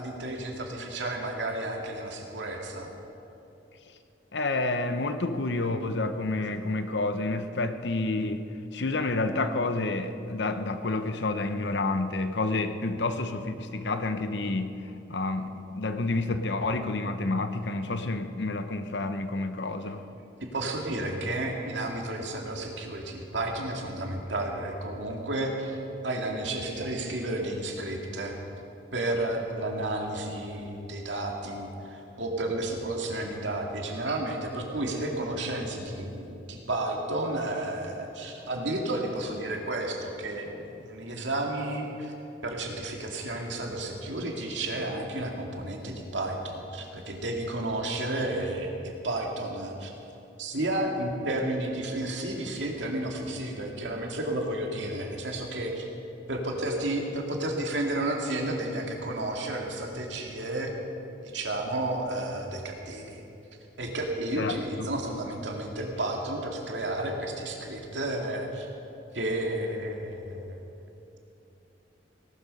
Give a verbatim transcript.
l'intelligenza artificiale magari anche nella sicurezza? È molto curiosa come, come cosa, in effetti si usano in realtà cose, da, da quello che so da ignorante, cose piuttosto sofisticate anche di, uh, dal punto di vista teorico, di matematica, non so se me la confermi come cosa. Ti posso dire che in ambito di cyber security Python è fondamentale, perché comunque hai la necessità di scrivere degli script per l'analisi dei dati o per l'esplorazione di dati generalmente, per cui se hai conoscenze di, di Python, eh, addirittura ti posso dire questo, che negli esami per certificazione di cyber security c'è anche una componente di Python, perché devi conoscere Python sia in termini difensivi sia in termini offensivi, perché chiaramente cosa voglio dire? Nel senso che per poterti, per poter difendere un'azienda devi anche conoscere le strategie, diciamo, eh, dei cattivi. E i cattivi utilizzano fondamentalmente il Python per creare questi script eh, che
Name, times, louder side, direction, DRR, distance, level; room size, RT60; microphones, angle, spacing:
voice 1, 0.0-2.9 20.4-28.4 28.9-42.1 42.4-49.9 50.4-55.9 56.3-60.7 61.2-63.2 63.8-68.7 69.1-70.6, right 1 dB, 75° right, 1 dB, 2.2 m, -32 dB
voice 2, 4.3-20.1 64.4-64.9, left 2 dB, 65° left, 9 dB, 0.8 m, -29 dB
18.0 x 12.5 x 5.4 m, 2.9 s
head